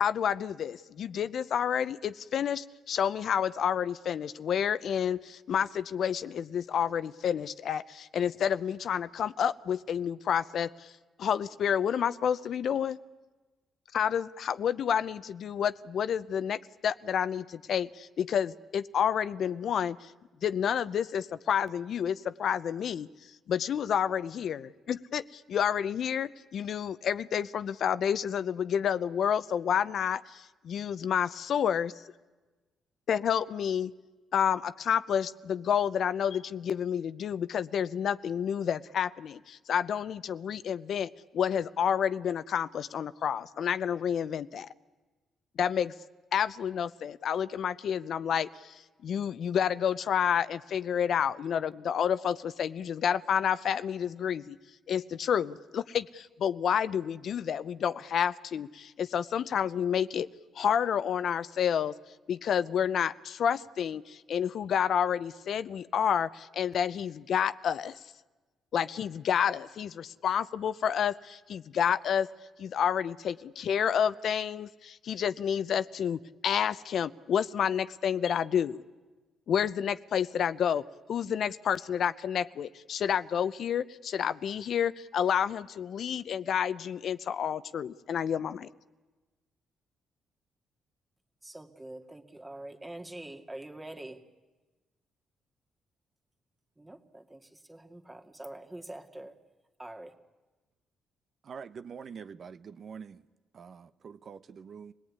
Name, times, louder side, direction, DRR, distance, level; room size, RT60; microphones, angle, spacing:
voice 1, 0.0-10.9 11.2-13.0 13.9-20.1 20.4-23.1 23.5-31.9 33.1-33.9 34.3-44.7 45.6-45.9 46.3-54.6 54.9-60.3 60.6-61.9 62.3-68.0 68.7-72.3 72.6-78.8 79.5-80.8 81.1-88.7, left 8 dB, 65° left, 15 dB, 0.7 m, -29 dB
voice 2, 91.4-94.2 96.8-99.3 99.8-100.1, right 1 dB, 15° right, 4 dB, 2.1 m, -45 dB
voice 3, 101.4-103.2 103.5-104.9, right 6 dB, 50° right, 12 dB, 0.8 m, -45 dB
26.0 x 18.5 x 9.6 m, 1.2 s
cardioid pair, 90°, 0 cm